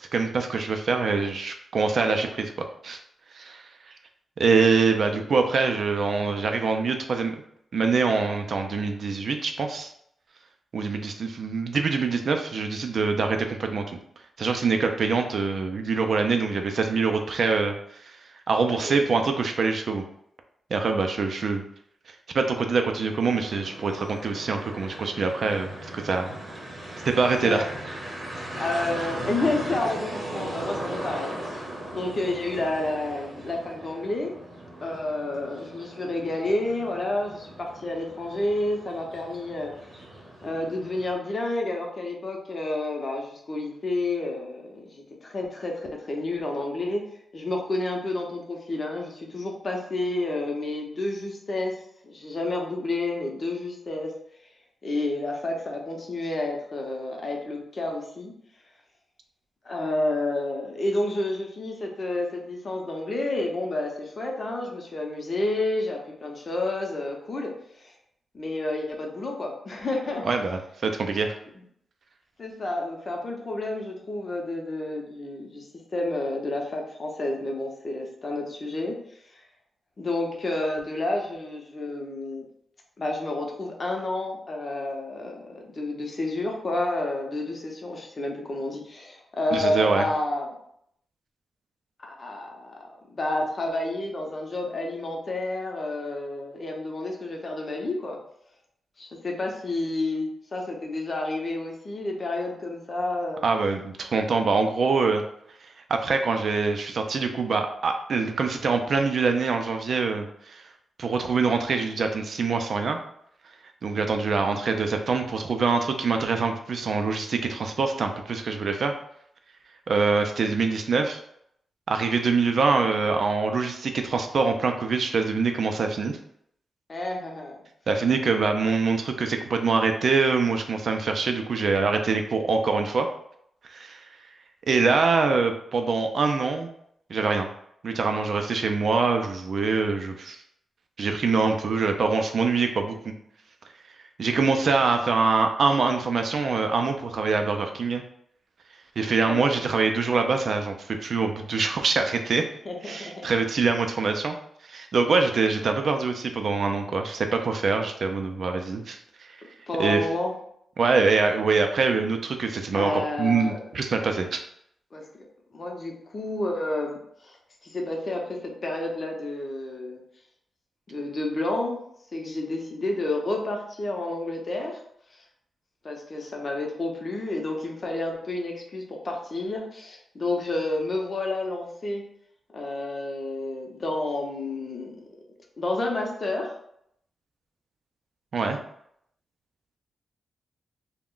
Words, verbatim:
c'est quand même pas ce que je veux faire et je commençais à lâcher prise, quoi. Et bah, du coup, après, je- en- j'arrive en milieu de troisième année en, en deux mille dix-huit, je pense, ou deux mille dix-neuf, début deux mille dix-neuf, je décide de- d'arrêter complètement tout. Sachant que c'est une école payante, euh, huit mille euros l'année, donc j'avais seize mille euros de prêt euh, à rembourser pour un truc que je suis pas allé jusqu'au bout. Et après, bah, je, je, je sais pas de ton côté, t'as continué comment, mais je, je pourrais te raconter aussi un peu comment tu continues après, euh, parce que ça, c'était pas arrêté là. Euh, exactement, heureusement, pareil. Donc euh, il y a eu la, la, la fac d'anglais. Euh, je me suis régalée, voilà, je suis partie à l'étranger, ça m'a permis euh, euh, de devenir bilingue, alors qu'à l'époque, euh, bah, jusqu'au lycée, euh, j'étais très très très très nulle en anglais. Je me reconnais un peu dans ton profil, hein. Je suis toujours passée, euh, mais de justesse, j'ai jamais redoublé, mais de justesse. Et la fac, ça a continué à être, euh, à être le cas aussi. Euh, et donc je, je finis cette, euh, cette licence d'anglais et bon bah c'est chouette, hein, je me suis amusée, j'ai appris plein de choses, euh, cool, mais euh, il n'y a pas de boulot quoi. Ouais, bah, ça va être compliqué. C'est ça, donc c'est un peu le problème je trouve de, de- du, du système euh, de la fac française, mais bon c'est c'est un autre sujet. Donc euh, de là je, je, bah, je me retrouve un an euh, de, de césure quoi, euh, de, de session, je sais même plus comment on dit, De cette euh, heure, ouais. à à, bah, à travailler dans un job alimentaire euh, et à me demander ce que je vais faire de ma vie, quoi. Je sais pas si ça, ça t'est déjà arrivé aussi, des périodes comme ça. euh. Ah, bah, trop longtemps, bah, en gros, euh, après, quand j'ai, je suis sorti, du coup, bah, ah, euh, comme c'était en plein milieu d'année, en janvier, euh, pour retrouver une rentrée, j'ai dû attendre six mois sans rien. Donc j'ai attendu la rentrée de septembre pour trouver un truc qui m'intéresse un peu plus en logistique et transport, c'était un peu plus ce que je voulais faire. Euh, c'était deux mille dix-neuf. Arrivé deux mille vingt, euh, en logistique et transport, en plein Covid, je te laisse deviner comment ça a fini. Ah, Ça a fini que bah, mon, mon truc s'est complètement arrêté, euh, moi je commençais à me faire chier, du coup j'ai arrêté les cours encore une fois. Et là, euh, pendant un an, j'avais rien. Littéralement, je restais chez moi, je jouais, euh, je, j'ai pris un peu, j'avais pas grand, je m'ennuyais quoi, beaucoup. J'ai commencé à faire un, un mois, une formation, euh, un mois pour travailler à Burger King. J'ai fait un mois, j'ai travaillé deux jours là-bas, ça, j'en pouvais plus, au bout de deux jours, j'ai arrêté. Très vite, il y a un mois de formation. Donc ouais, j'étais, j'étais un peu perdu aussi pendant un an, quoi. Je savais pas quoi faire, j'étais en mode, bah, vas-y. pendant un Et moment. ouais, et, euh, ouais, après, le autre truc, c'est que ça m'avait encore mm, Euh, plus mal passé. Parce que moi, du coup, euh, ce qui s'est passé après cette période-là de, de, de blanc, c'est que j'ai décidé de repartir en Angleterre parce que ça m'avait trop plu et donc il me fallait un peu une excuse pour partir. Donc je me voilà lancée euh, dans, dans un master. Ouais.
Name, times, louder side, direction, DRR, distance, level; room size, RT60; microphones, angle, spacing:
voice 1, 0.1-2.5 2.8-3.0 3.3-3.9 4.4-7.3 7.7-9.9 10.7-13.8 14.4-17.7 18.0-18.2 18.5-20.0 20.7-21.6 22.3-26.3 27.0-27.6 70.2-71.4 89.5-90.0 103.4-105.2 105.6-110.6 111.0-113.0 113.8-118.9 119.9-121.2 121.9-126.2 127.9-133.1 133.7-134.0 134.7-136.7 137.1-137.5 137.8-140.4 141.0-143.0 144.2-148.0 149.0-152.4 152.8-154.4 154.6-159.3 159.8-160.0 160.8-164.4 188.3-188.6, right 4 dB, 65° right, 5 dB, 0.4 m, -24 dB
voice 2, 18.7-19.0 27.4-27.6 28.5-31.6 31.9-34.3 34.8-39.7 40.4-47.0 47.3-51.8 52.0-54.1 54.8-58.3 59.6-67.5 67.8-67.9 68.3-70.3 72.4-75.7 75.9-79.0 80.0-82.5 83.0-90.5 92.0-98.2 99.0-103.4 126.9-127.6 144.3-144.6 149.2-149.4 152.6-153.3 159.7-160.3 162.7-163.6 164.9-165.0 165.5-167.0 167.2-167.4 167.6-170.0 170.9-171.8 172.1-174.8 175.1-175.2 175.8-182.0 182.5-185.0 185.6-186.5, left 2 dB, 40° left, 1 dB, 0.6 m, -30 dB
sound 1, 23.1-41.1, right 1 dB, 40° right, 0.8 m, -38 dB
2.4 x 2.1 x 3.6 m, 0.72 s
cardioid pair, 100°, 0 cm